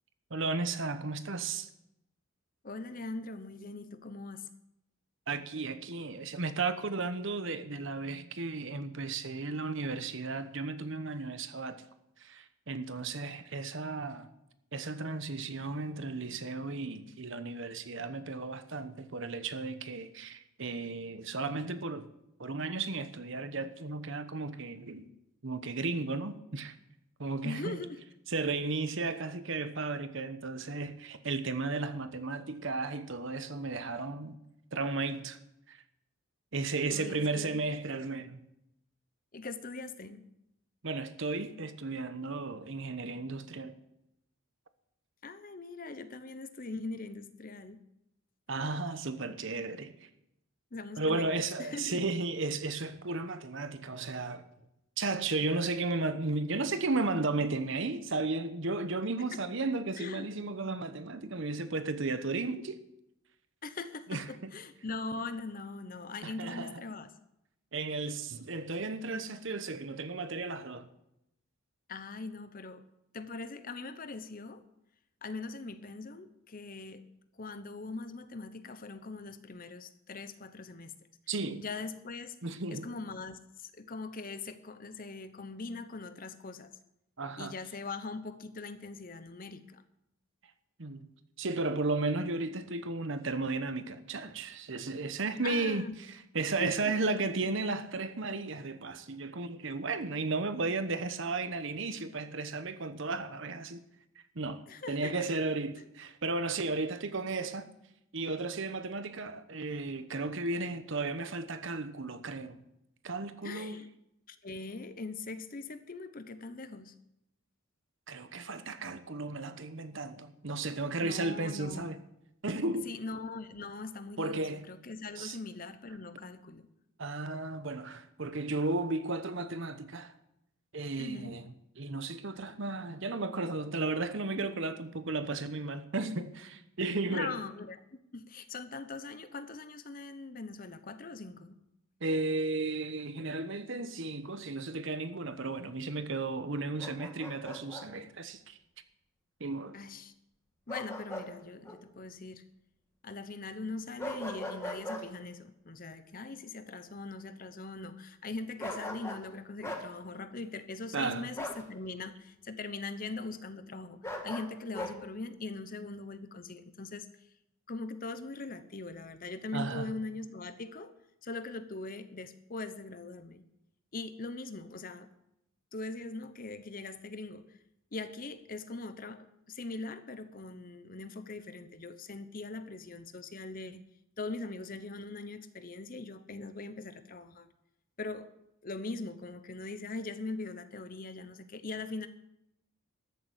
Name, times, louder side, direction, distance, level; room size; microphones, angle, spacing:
voice 1, 0.3-1.7 5.3-11.8 12.2-14.3 14.7-22.1 22.4-25.1 25.4-26.8 27.2-27.8 28.3-34.4 34.7-35.4 35.7-35.8 36.5-38.4 40.8-43.8 48.5-50.1 51.0-54.4 55.0-62.8 64.1-64.5 66.2-66.8 67.7-70.9 81.3-81.6 82.4-82.9 87.2-87.5 90.8-91.1 91.4-103.8 104.3-107.7 108.1-112.6 113.0-113.8 118.1-122.0 122.4-122.9 124.2-124.6 125.2-125.4 127.0-130.1 130.7-131.4 131.8-137.4 142.0-148.6 149.4-149.8 160.9-161.3 169.5-169.9, right 3 dB, 60° right, 1.0 m, -34 dB
voice 2, 2.6-4.5 27.4-28.0 36.9-37.6 39.3-40.3 45.2-47.8 50.7-52.0 60.0-60.3 63.6-67.1 71.9-72.8 73.1-74.6 75.2-77.1 77.4-80.9 81.6-82.4 82.7-86.7 87.4-89.8 95.4-96.0 96.6-97.0 104.7-105.2 105.8-105.9 113.4-113.9 114.3-117.0 121.0-121.9 122.8-126.7 131.0-131.4 137.1-141.6 149.7-150.1 150.7-152.4 153.0-167.1 167.7-170.9 171.2-173.4 173.9-175.1 175.7-177.5 177.9-183.8 184.2-187.5 188.0-188.3 188.6-192.1, left 3 dB, 40° left, 0.9 m, -41 dB
Bark, 146.8-147.9 150.7-151.3 151.6-151.8 154.0-155.0 158.6-159.3 159.6-159.9 161.4-161.6 164.0-164.9, left 1 dB, 15° left, 1.6 m, -39 dB
14.0 x 6.9 x 8.1 m
head